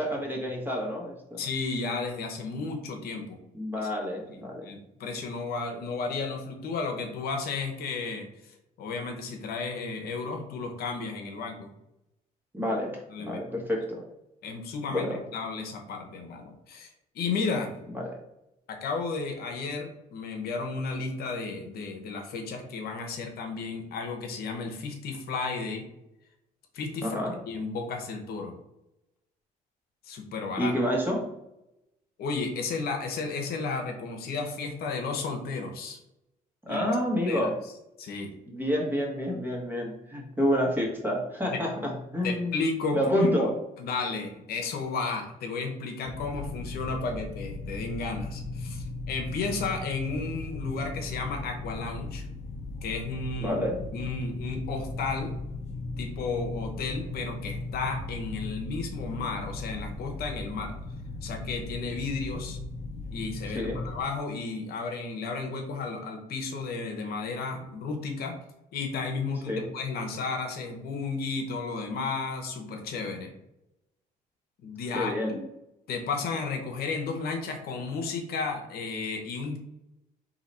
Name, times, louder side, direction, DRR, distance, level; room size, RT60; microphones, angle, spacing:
voice 1, 0.0-1.4 3.5-4.7 12.5-14.0 14.9-15.2 17.9-18.2 27.0-27.3 30.6-31.3 36.6-37.5 38.5-42.5 42.9-43.5 53.4-53.8 63.5-63.8 69.5-69.6 74.9-75.3, equal, 10° right, -1 dB, 1.4 m, -28 dB
voice 2, 1.4-3.4 3.8-3.9 4.6-11.7 13.1-13.6 14.4-17.7 18.7-25.9 26.7-27.2 27.5-28.5 30.0-30.7 32.2-36.0 36.7-36.9 37.2-37.5 38.0-38.3 42.2-43.5 43.8-52.3 52.8-53.6 53.9-55.3 56.0-60.7 61.2-62.6 63.1-68.4 68.7-73.3 74.6-75.4 75.9-79.6, left 4 dB, 65° left, 3 dB, 0.9 m, -33 dB
sound 1, 46.0-64.0, left 3 dB, 40° left, 0.7 m, -37 dB
4.0 x 2.8 x 4.1 m, 0.86 s
cardioid pair, 110°, 17 cm